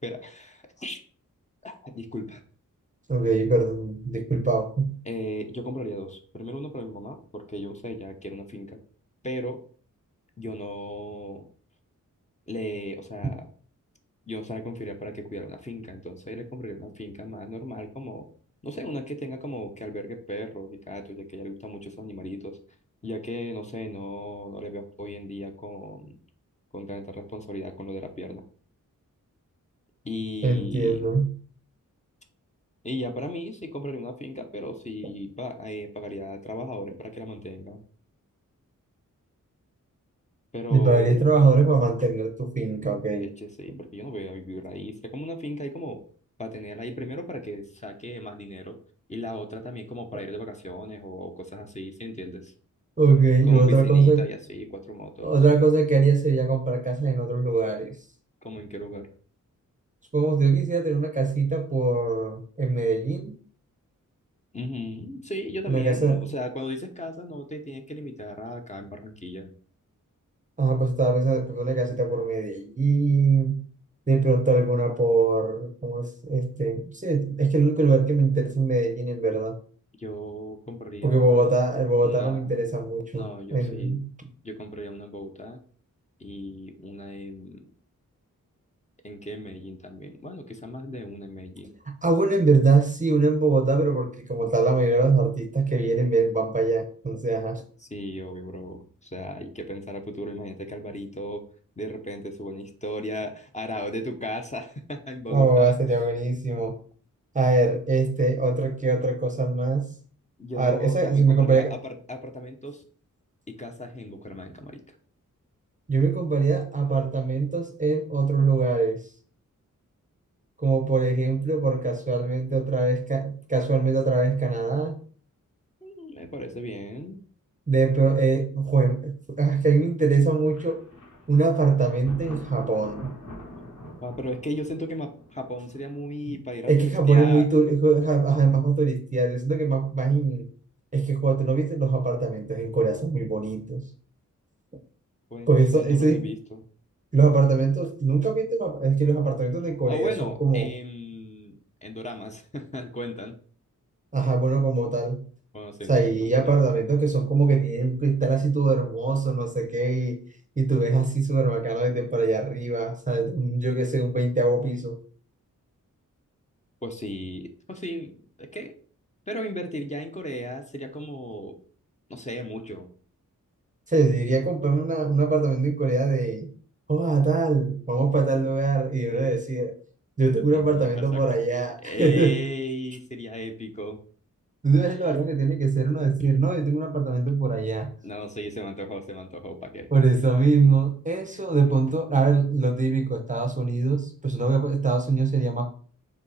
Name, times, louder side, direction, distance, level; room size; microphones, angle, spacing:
voice 1, 0.0-1.0 1.6-2.4 5.1-8.8 9.2-9.6 10.4-11.5 12.5-13.5 14.3-18.3 18.6-22.6 23.0-26.2 26.7-28.4 30.0-31.1 32.8-37.8 40.5-41.2 43.2-46.0 46.4-48.8 49.1-52.5 53.4-55.4 58.4-59.1 64.5-69.5 80.0-81.5 82.0-82.5 83.1-84.0 84.4-85.6 86.2-87.7 89.0-91.7 97.9-101.5 101.8-105.7 110.4-112.8 113.5-115.0 125.8-127.2 134.0-136.8 137.1-137.5 145.3-146.6 149.9-153.3 155.5-156.5 166.8-168.7 169.3-171.6 172.1-172.9 180.3-181.4 181.8-184.0 188.0-189.9 191.3-191.4, equal, 20° left, 0.8 m, -36 dB
voice 2, 3.1-5.0 30.4-31.3 35.0-35.1 40.7-43.3 43.7-43.8 53.0-54.3 55.2-58.0 60.1-63.3 65.7-66.3 70.6-73.7 74.1-79.6 81.0-84.1 91.9-97.6 105.3-106.8 107.3-109.9 110.6-111.8 115.9-119.0 120.6-125.0 127.7-130.8 131.3-133.1 136.3-136.4 136.7-140.5 140.9-143.9 145.5-146.2 147.1-150.7 154.1-155.3 155.9-160.2 160.6-165.0 173.9-176.5 176.9-179.8 180.2-182.4 184.6-187.9 189.9-195.7, right 4 dB, 25° right, 0.7 m, -22 dB
Thunder, 130.4-136.3, equal, 70° left, 2.6 m, -44 dB
6.8 x 2.9 x 5.5 m
wide cardioid pair, 155°, 33 cm